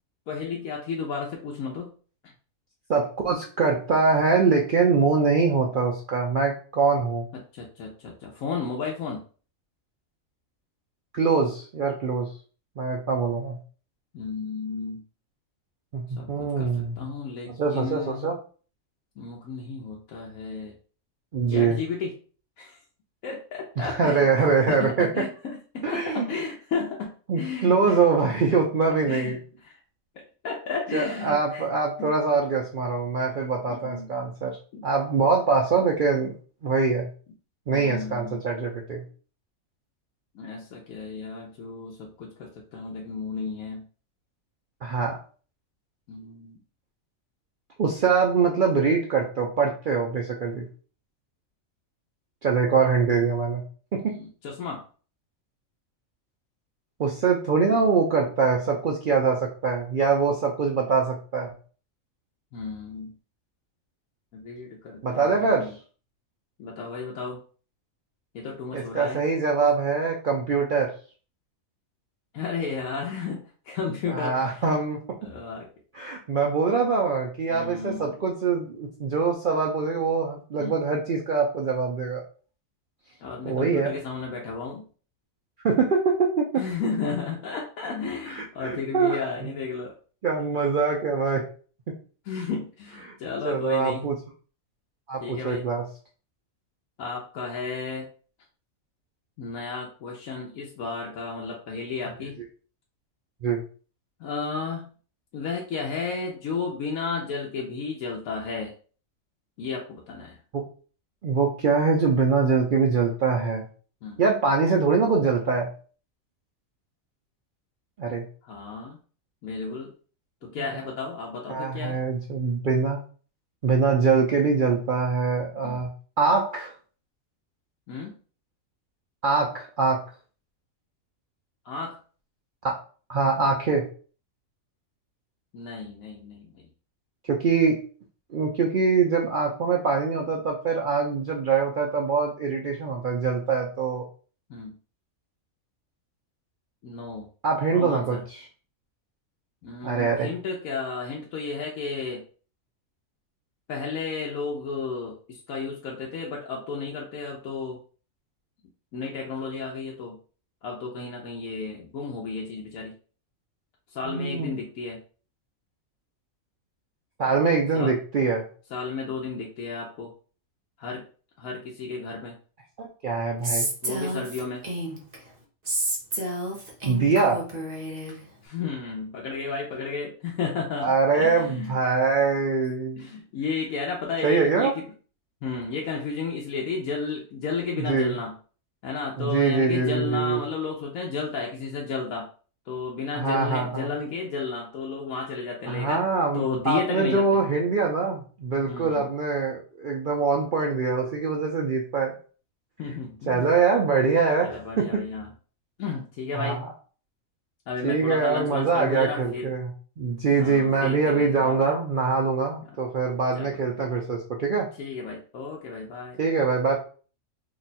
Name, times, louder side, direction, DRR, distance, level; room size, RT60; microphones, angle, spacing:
voice 1, 0.3-1.9 2.2-2.3 7.5-9.2 14.1-15.0 16.2-18.3 19.2-20.8 21.5-22.1 22.6-22.8 23.2-24.3 24.7-28.0 29.1-29.8 30.2-31.7 32.0-32.1 33.7-34.1 34.7-34.9 37.7-38.4 40.3-43.9 46.1-46.6 54.0-54.8 62.5-63.1 64.3-65.8 66.6-67.4 68.3-69.2 72.3-74.7 75.2-75.7 77.5-78.1 80.6-80.7 83.2-84.8 86.6-90.0 92.2-94.1 95.2-95.7 97.0-98.1 99.4-102.4 104.2-104.9 105.3-108.8 109.6-110.4 114.0-114.2 118.4-119.0 119.4-119.9 120.4-122.0 125.6-125.8 127.9-128.2 131.6-132.0 135.5-136.6 144.5-144.8 146.8-147.3 147.7-148.2 149.6-152.2 153.7-157.8 158.9-160.2 160.6-162.9 163.9-165.0 167.7-167.9 168.7-170.1 170.8-171.0 171.4-172.4 173.8-174.6 178.4-181.8 183.0-184.9 185.4-188.4 188.8-192.3 192.7-196.0 196.3-197.2 198.7-199.0 202.8-203.5 204.4-205.3 205.8-206.6 207.7-209.5 210.4-211.7 212.6-212.7 213.4-213.6 214.8-216.2, left 5 dB, 80° left, -1 dB, 1.1 m, -33 dB
voice 2, 2.9-7.3 11.1-12.3 12.8-13.6 15.9-17.0 17.5-18.4 21.3-21.8 23.8-25.1 25.8-26.2 27.3-29.4 30.9-34.5 34.8-36.3 36.6-37.1 37.7-39.0 44.8-45.2 47.8-50.7 52.4-53.6 53.9-54.1 57.0-61.5 65.0-65.7 68.7-70.9 74.1-75.0 75.9-82.2 83.4-83.9 85.6-86.5 88.3-89.2 89.4-89.5 90.2-91.4 93.1-93.2 93.4-94.1 95.1-95.9 103.4-103.6 110.5-110.6 111.2-113.6 114.2-115.7 118.0-118.2 121.5-123.0 123.6-125.9 126.2-126.7 129.2-130.0 132.6-132.7 133.1-133.9 137.2-137.8 138.3-144.0 147.4-148.4 149.8-150.3 164.0-164.5 167.2-168.4 172.8-173.7 176.8-177.4 180.8-183.1 184.2-184.7 187.8-188.1 189.2-190.4 193.1-193.9 195.7-202.2 203.3-204.8 206.3-206.6 207.8-209.7 210.0-214.7 216.2-216.8, right 5 dB, 75° right, 0 dB, 0.4 m, -23 dB
Female speech woman speaking, 173.4-175.2 175.7-178.1, right 1 dB, 35° right, 0.9 m, -29 dB
2.9 x 2.3 x 4.0 m, 0.39 s
omnidirectional pair, 1.5 m